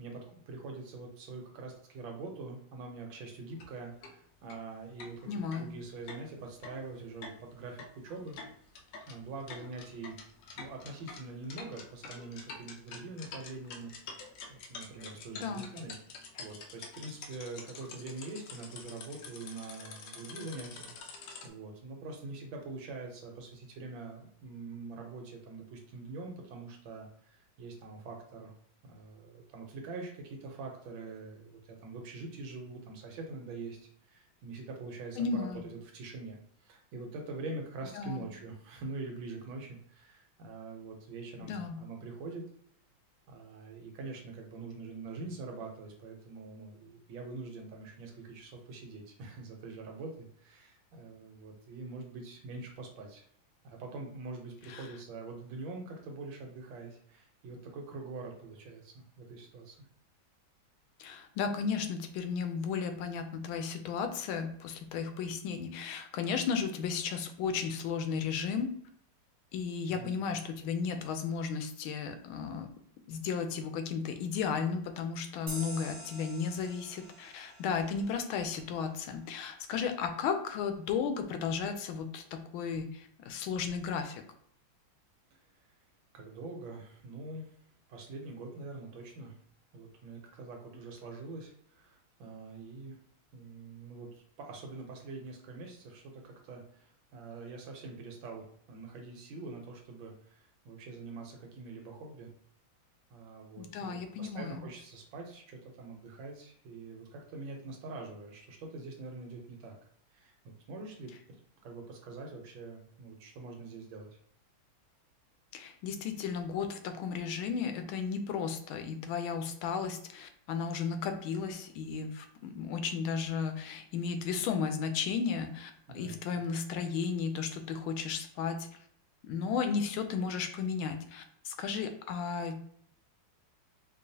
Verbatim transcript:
Мне приходится вот свою как раз-таки работу, она у меня, к счастью, гибкая, и вот другие свои занятия подстраивать уже под график учебы. Благо занятий ну, относительно немного по сравнению с какими-то другими направлениями, например, с той же медициной. Вот, то есть, в принципе, какое-то время есть и на ту же работу, и на другие занятия. Вот. Но просто не всегда получается посвятить время работе, там, допустим, днем, потому что есть там фактор, там, отвлекающие какие-то факторы. Вот я там в общежитии живу, там сосед иногда есть. Не всегда получается поработать вот в тишине. И вот это время как раз-таки да. ночью, ну или ближе к ночи, вот вечером да. оно приходит. И, конечно, как бы нужно же на жизнь зарабатывать, поэтому ну, я вынужден там еще несколько часов посидеть за той же работой. Вот, и, может быть, меньше поспать. А потом, может быть, приходится вот днем как-то больше отдыхать. И вот такой круговорот получается в этой ситуации. Да, конечно, теперь мне более понятна твоя ситуация после твоих пояснений. Конечно же, у тебя сейчас очень сложный режим, и я понимаю, что у тебя нет возможности э, сделать его каким-то идеальным, потому что многое от тебя не зависит. Да, это непростая ситуация. Скажи, а как долго продолжается вот такой сложный график? Как долго? Ну, последний год, наверное, точно. Вот у меня как-то так вот уже сложилось. И ну, вот, особенно последние несколько месяцев что-то как-то я совсем перестал находить силы на то, чтобы вообще заниматься какими-либо хобби. Вот. Да, я постоянно понимаю. Хочется спать, что-то там отдыхать. И вот как-то меня это настораживает, что что-то здесь, наверное, идет не так. Вот можешь ли как бы подсказать вообще, ну, что можно здесь сделать? Действительно, год в таком режиме это непросто, и твоя усталость, она уже накопилась и в- очень даже имеет весомое значение и в твоем настроении, то, что ты хочешь спать, но не все ты можешь поменять. Скажи, а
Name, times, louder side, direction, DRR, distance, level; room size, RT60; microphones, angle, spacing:
voice 1, 0.0-8.4 9.1-10.2 10.6-13.9 14.5-28.5 28.8-35.2 35.6-42.4 43.3-53.3 53.6-59.8 70.0-70.2 86.1-87.5 87.9-89.3 89.7-93.0 93.3-102.3 103.1-109.8 110.1-110.3 110.7-114.1 125.9-126.1, right 3 dB, 75° right, 2 dB, 1.5 m, -44 dB
sound 1, 3.5-3.7 4.0-4.1 4.5-4.6 5.0-21.5, left 4 dB, 75° left, 1.3 m, -47 dB
voice 2, 5.3-5.7 15.3-15.7 35.2-35.6 38.0-38.3 41.4-41.8 54.7-54.9 61.0-68.7 69.5-72.7 73.1-84.2 103.6-104.7 115.5-128.7 129.2-132.6, left 6 dB, 90° left, 7 dB, 1.4 m, -34 dB
sound 2, 75.5-78.8, right 1 dB, 45° right, 0.8 m, -47 dB
4.7 x 2.4 x 2.7 m, 0.67 s
omnidirectional pair, 2.2 m